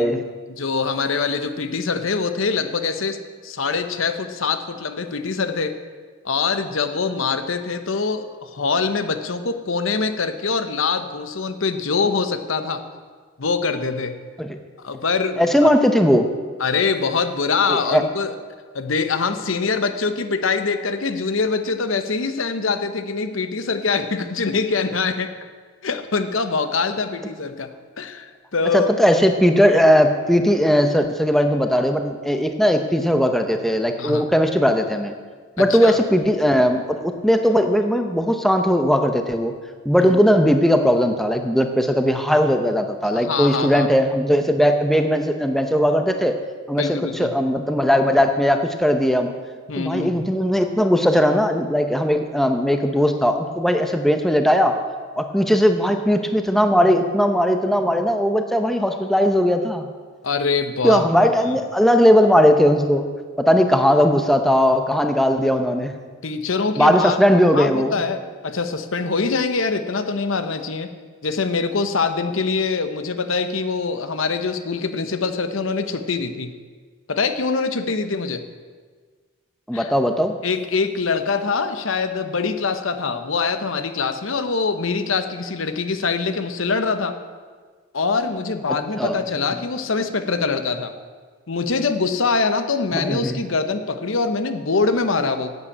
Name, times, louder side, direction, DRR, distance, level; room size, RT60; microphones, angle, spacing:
voice 1, 0.0-5.8 6.2-12.8 13.4-14.2 14.8-15.7 16.6-18.3 18.7-25.3 25.8-27.7 28.0-28.9 34.0-34.3 35.6-36.0 40.0-40.1 43.0-43.9 46.7-47.3 49.7-50.3 60.2-61.3 66.2-67.2 67.5-70.9 71.2-76.5 77.1-78.5 79.7-79.9 80.4-87.2 87.9-90.9 91.5-95.5, left 4 dB, 80° left, 9 dB, 0.9 m, -24 dB
voice 2, 15.4-16.3 17.7-18.0 28.7-35.1 35.6-39.5 39.8-46.4 46.7-46.9 47.2-49.3 49.8-54.8 55.1-59.8 60.8-63.1 63.4-65.9 66.8-67.9 79.7-80.3 89.0-89.2 92.9-93.4, equal, ahead, 6 dB, 0.7 m, -18 dB
11.0 x 8.5 x 8.5 m, 1.6 s
head